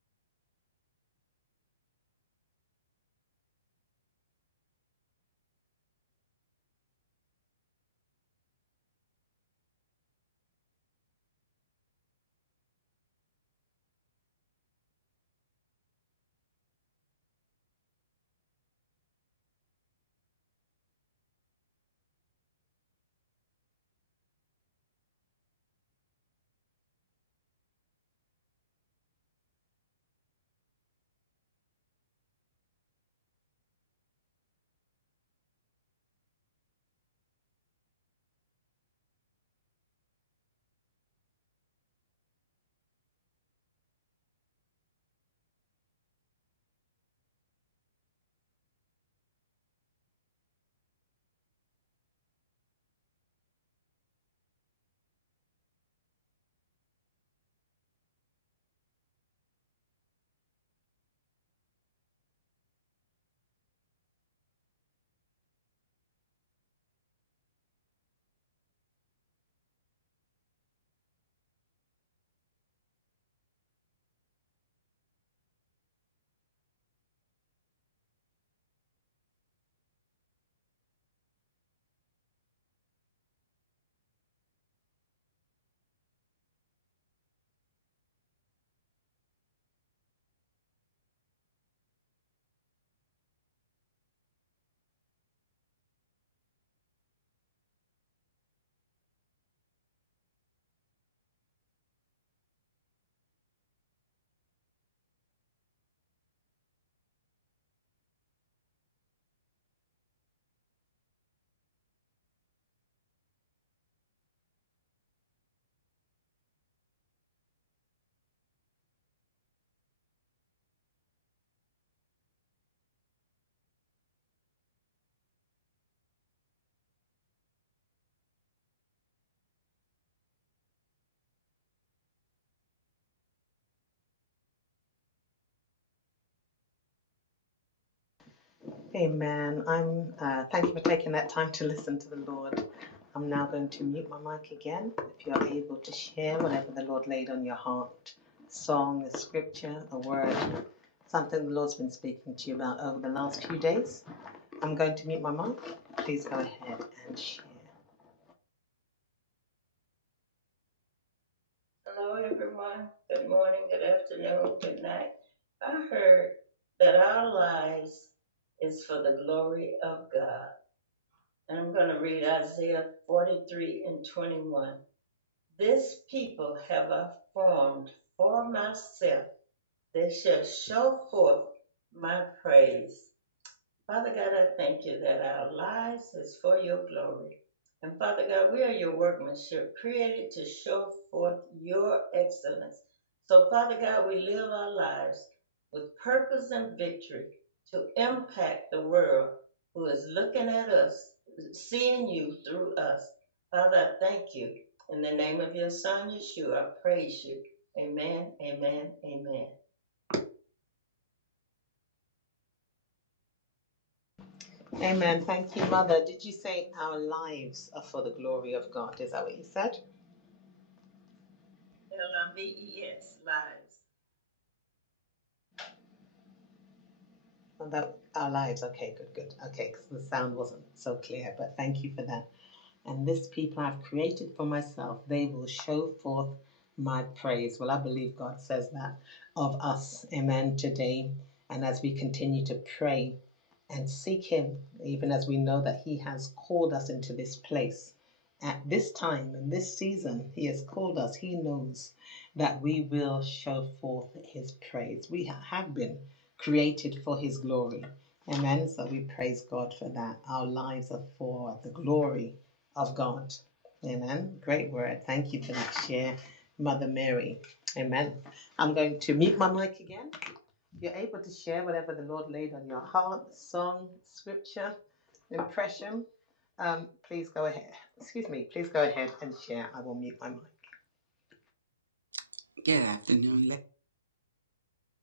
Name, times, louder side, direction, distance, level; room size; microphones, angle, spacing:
voice 1, 138.6-144.9 145.2-147.9 148.5-150.6 151.1-157.7 214.2-219.9 220.4-221.0 221.5-221.7 225.6-225.8 226.3-226.7 227.6-236.4 236.8-243.1 243.7-247.9 248.4-256.1 256.4-258.0 258.3-262.4 262.7-263.4 263.8-270.3 270.7-274.0 274.3-274.8 275.3-276.1 276.6-280.5, left 3 dB, 10° left, 0.9 m, -33 dB
voice 2, 161.9-165.1 165.6-166.4 166.8-168.0 168.6-170.6 171.5-174.8 175.6-179.3 179.9-181.6 181.9-182.9 183.9-187.3 187.8-192.7 193.3-195.2 195.7-197.3 197.7-199.4 199.7-203.1 203.5-204.6 204.9-207.4 207.7-209.5 221.9-223.6, right 3 dB, 45° right, 1.0 m, -28 dB
voice 3, 282.6-283.6, right 3 dB, 70° right, 0.4 m, -26 dB
3.4 x 2.2 x 3.1 m
figure-of-eight pair, 120°, 0 cm